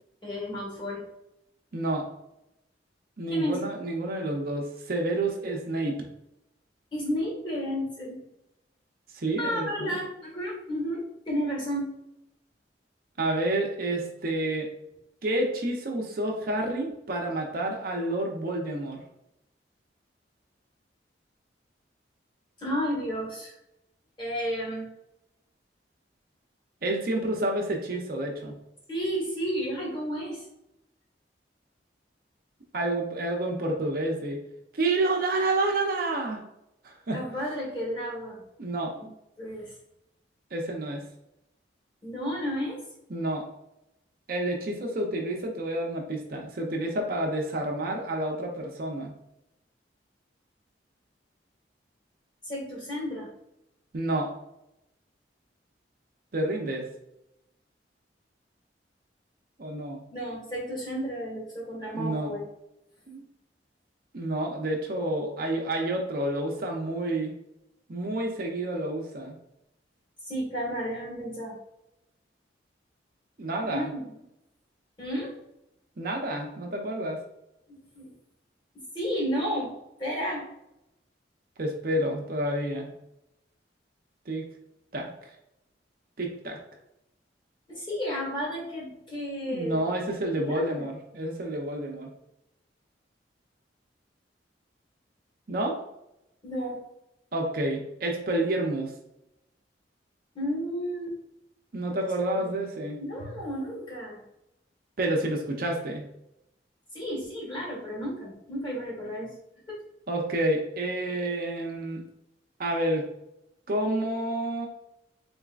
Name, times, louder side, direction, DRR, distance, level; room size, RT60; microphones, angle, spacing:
voice 1, 0.2-1.1 3.3-3.6 6.9-8.2 9.4-12.0 22.6-23.5 24.2-24.9 28.9-30.5 37.1-38.5 39.0-39.1 39.4-39.7 42.0-42.8 52.4-53.3 60.1-62.4 70.3-71.6 73.6-74.0 75.0-75.4 77.7-78.1 78.9-79.7 80.0-80.5 87.7-89.8 90.3-90.9 96.4-96.8 100.3-101.2 103.0-104.2 106.9-109.3 109.7-109.8, equal, 25° left, -4 dB, 1.5 m, -32 dB
voice 2, 1.7-2.0 3.2-6.0 9.1-10.0 13.2-14.7 15.2-19.0 26.8-28.5 32.7-34.4 34.7-36.4 36.8-37.2 38.6-38.9 40.5-41.0 43.1-43.5 44.3-49.1 53.9-54.3 56.3-56.8 59.6-60.0 61.9-62.3 63.1-63.2 64.1-67.3 67.9-69.4 73.4-73.9 76.0-77.2 81.6-82.9 84.3-84.4 84.9-85.3 86.2-86.6 89.5-92.1 95.5-95.8 97.3-98.9 101.7-103.0 105.0-106.0 110.1-112.0 112.6-113.1 113.7-114.7, right 1 dB, 50° right, 1 dB, 0.6 m, -29 dB
3.8 x 3.5 x 2.4 m, 0.85 s
head